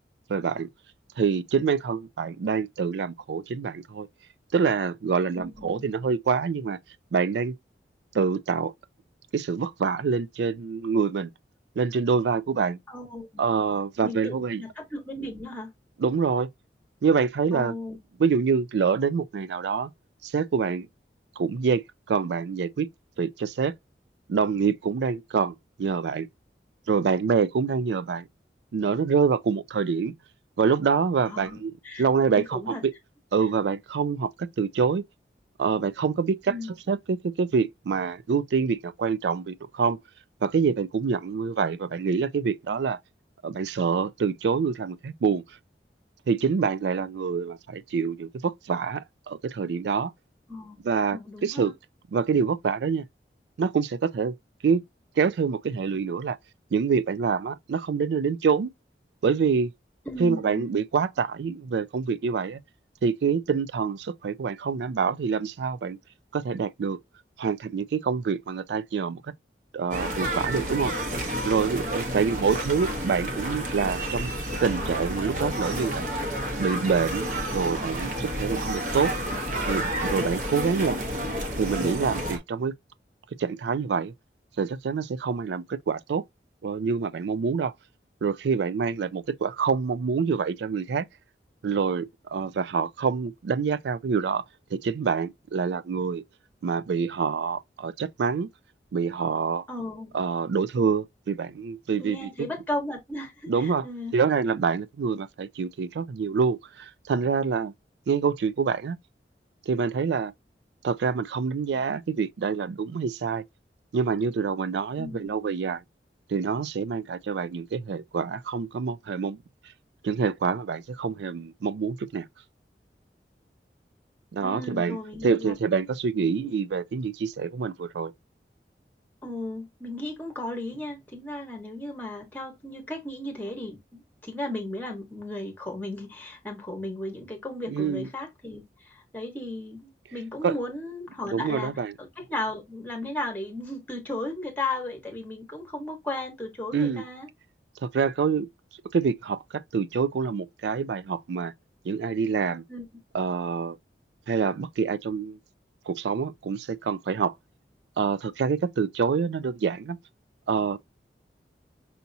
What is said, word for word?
về bạn, thì chính bản thân bạn đang tự làm khổ chính bạn thôi. Tức là, gọi là, làm khổ thì nó hơi quá, nhưng mà bạn đang tự tạo cái sự vất vả lên trên người mình, lên trên đôi vai của bạn. Ồ, Ờ, và mình về tự lâu về đặt áp lực lên mình á hả? đúng rồi, như bạn thấy là Ồ, ví dụ như lỡ đến một ngày nào đó, sếp của bạn cũng đang cần bạn giải quyết việc cho sếp, đồng nghiệp cũng đang cần nhờ bạn, rồi bạn bè cũng đang nhờ bạn, lỡ nó rơi vào cùng một thời điểm. Và lúc đó và ờ, bạn lâu nay bạn thì không cũng học là biết ừ, và bạn không học cách từ chối, ờ, bạn không có biết cách ừm, sắp xếp cái cái cái việc mà ưu tiên việc nào quan trọng, việc nào không. Và cái gì bạn cũng nhận như vậy và bạn nghĩ là cái việc đó là, ờ, bạn sợ từ chối người làm người khác buồn, thì chính bạn lại là người mà phải chịu những cái vất vả ở cái thời điểm đó. ờ, ờ, Và cái đúng ha. sự và cái điều vất vả đó nha, nó cũng sẽ có thể kéo kéo theo một cái hệ lụy nữa là những việc bạn làm á, nó không đến nơi đến chốn. Bởi vì khi mà Ừm, bạn bị quá tải về công việc như vậy á, thì cái tinh thần, sức khỏe của bạn không đảm bảo thì làm sao bạn có thể đạt được, hoàn thành những cái công việc mà người ta nhờ một cách, ờ, hiệu quả được, đúng hông? Rồi, ờ, tại vì mọi thứ bạn cũng là trong cái tình trạng mà lúc đó lỡ như bạn bị bệnh, rồi bạn sức khỏe bạn không được tốt, thì rồi bạn cố gắng làm, thì mình nghĩ là việc trong cái cái trạng thái như vậy thì chắc chắn nó sẽ không mang lại một kết quả tốt, ờ, như mà bạn mong muốn đâu. Rồi khi bạn mang lại một kết quả không mong muốn như vậy cho người khác, rồi, ờ, và họ không đánh giá cao cái điều đó, thì chính bạn lại là người mà bị họ, ờ, trách mắng, bị họ, ờ, ờ, đổ thừa vì bạn vì vì vì nghe thấy cái bất công thật. đúng rồi, Ờ, thì rõ ràng là bạn là cái người mà phải chịu thiệt rất là nhiều luôn. Thành ra là nghe câu chuyện của bạn á, thì mình thấy là thật ra mình không đánh giá cái việc đây là đúng hay sai, nhưng mà như từ đầu mình nói á, về ừm, lâu về dài thì nó sẽ mang lại cho bạn những cái hệ quả không có mong hề mong những hệ quả mà bạn sẽ không hề mong muốn chút nào. Đó, thì ừm, bạn rồi, thì vậy thì là thì bạn có suy nghĩ gì về cái những chia sẻ của mình vừa rồi? ờ, mình nghĩ cũng có lý nha. Chính ra là nếu như mà theo như cách nghĩ như thế thì chính là mình mới là người khổ mình, làm khổ mình với những cái công việc của người Ừm, khác. Thì đấy, thì mình cũng có muốn hỏi đúng bạn rồi đó là, bạn. ờ, cách nào làm thế nào để từ chối người ta vậy? Tại vì mình cũng không có quen từ chối người ta Ừm. á. Thật ra có cái việc học cách từ chối cũng là một cái bài học mà những ai đi làm, Ừm, ờ, hay là bất kỳ ai trong cuộc sống á, cũng sẽ cần phải học. Ờ, thực ra cái cách từ chối á, nó đơn giản lắm. Ờ,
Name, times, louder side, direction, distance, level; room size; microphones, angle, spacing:
voice 1, 0.3-0.7 1.2-4.1 4.5-6.8 7.1-7.5 8.1-8.7 9.3-11.3 11.8-12.8 13.4-14.6 16.0-16.5 17.0-17.7 18.2-19.9 20.2-20.9 21.4-21.8 22.1-22.9 23.2-23.7 24.3-26.3 26.9-28.3 28.7-30.1 30.6-31.7 32.0-32.9 33.3-35.0 35.6-36.5 36.9-40.0 40.4-43.0 43.4-45.4 46.3-50.1 50.8-51.7 52.1-53.0 53.6-54.3 54.6-54.8 55.2-56.4 56.7-58.7 59.2-59.7 60.2-62.6 63.0-66.0 66.3-67.0 67.4-69.2 69.7-70.9 71.4-74.3 74.6-76.1 76.6-79.1 79.7-81.0 81.6-82.7 83.4-84.1 84.6-86.2 86.6-87.7 88.2-91.1 91.6-94.4 94.7-96.2 96.6-98.5 98.9-99.6 100.1-102.5 103.5-103.9 104.1-107.7 108.1-109.0 109.7-110.3 110.8-113.4 113.9-115.8 116.3-119.4 120.0-122.3 124.3-125.0 125.2-128.1 137.7-138.1 140.4-140.5 141.3-141.9 146.7-147.0 147.8-148.5 148.9-149.4 149.7-151.5 151.8-152.6 153.1-153.8 154.3-155.4 155.9-157.3 158.0-160.0 160.5-160.8, right 5 dB, 80° right, 0.3 m, -26 dB
voice 2, 5.4-5.9 12.9-13.3 14.0-15.7 17.5-18.0 31.2-31.6 31.8-32.1 32.3-32.8 36.5-36.7 50.5-50.8 51.1-51.7 60.1-60.6 72.1-72.6 99.7-100.1 102.0-104.2 115.0-115.4 124.4-125.6 126.2-126.5 129.2-141.7 142.0-147.3 152.7-152.9, left 1 dB, 10° left, 1.0 m, -35 dB
sound 1, 69.9-82.4, equal, 45° right, 1.0 m, -30 dB
5.6 x 2.8 x 2.6 m
head